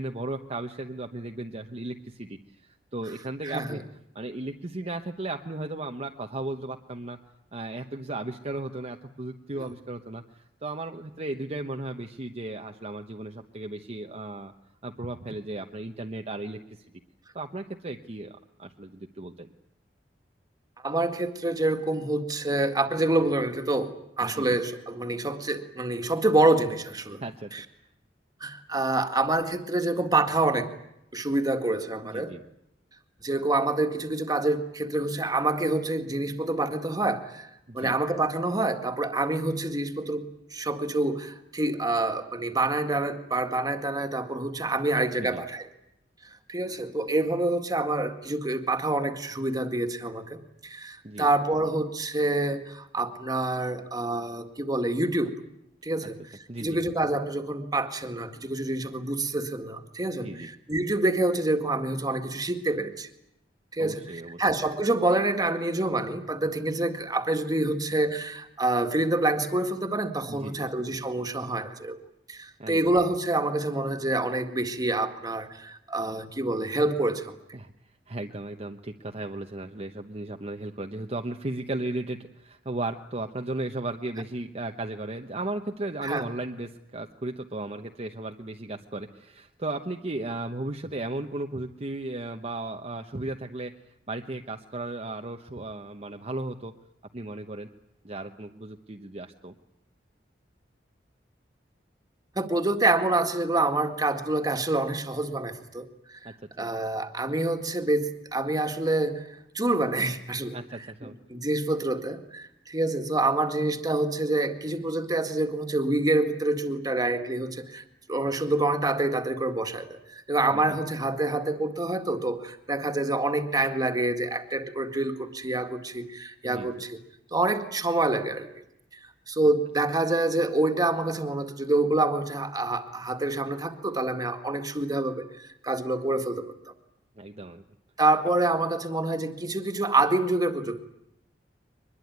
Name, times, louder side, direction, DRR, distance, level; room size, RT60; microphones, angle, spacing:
voice 1, 0.0-2.4 2.6-3.8 4.1-7.2 7.5-14.5 14.8-16.9 17.3-19.5 24.2-24.6 27.2-27.5 32.1-32.4 37.7-38.0 45.2-45.4 51.0-51.3 56.5-56.8 60.2-60.5 63.8-64.4 70.3-70.7 72.6-72.8 77.5-77.7 78.1-96.7 97.1-97.7 98.0-99.5 106.2-106.7 110.5-111.1 120.5-120.8 126.4-126.7 137.2-137.6, right 2 dB, 35° right, 4 dB, 1.0 m, -35 dB
voice 2, 3.4-3.8 20.8-27.2 27.5-27.6 28.4-30.7 31.1-32.3 33.2-40.3 40.5-45.7 46.2-55.3 55.8-63.1 63.7-72.0 72.3-77.4 86.0-86.3 102.4-127.0 127.3-128.5 128.9-136.7 138.0-140.8, right 2 dB, 20° right, 7 dB, 1.9 m, -27 dB
23.5 x 21.5 x 9.5 m, 0.83 s
head